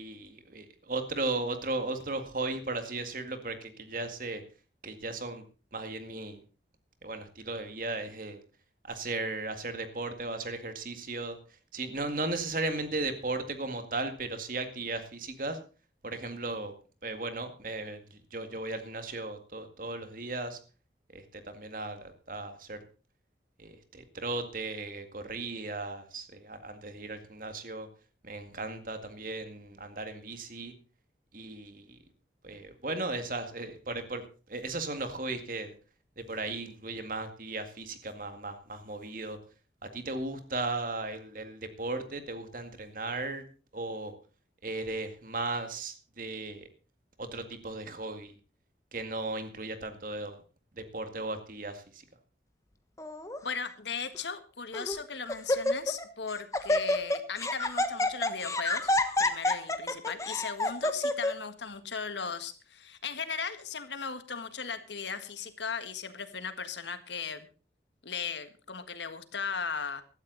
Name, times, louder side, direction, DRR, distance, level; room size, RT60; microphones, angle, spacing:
voice 1, 0.0-4.4 4.8-5.4 5.7-6.4 7.0-8.4 8.9-11.4 11.7-15.6 16.0-16.7 17.0-18.0 18.3-20.6 21.1-22.8 23.6-27.9 28.2-30.7 31.3-32.0 32.4-34.2 34.5-35.7 36.2-39.4 39.9-43.4 43.7-44.1 44.6-46.6 47.2-48.3 48.9-50.3 50.9-51.8, right 2 dB, 50° right, 8 dB, 2.0 m, -36 dB
Laughter, 53.0-53.4 54.1-54.2 54.7-55.0 55.3-56.0 56.3-61.3, left 2 dB, 20° left, 1.1 m, -28 dB
voice 2, 53.4-58.9 59.2-67.5 68.0-70.0, left 5 dB, 85° left, 10 dB, 1.7 m, -37 dB
16.5 x 13.0 x 4.0 m, 0.35 s
head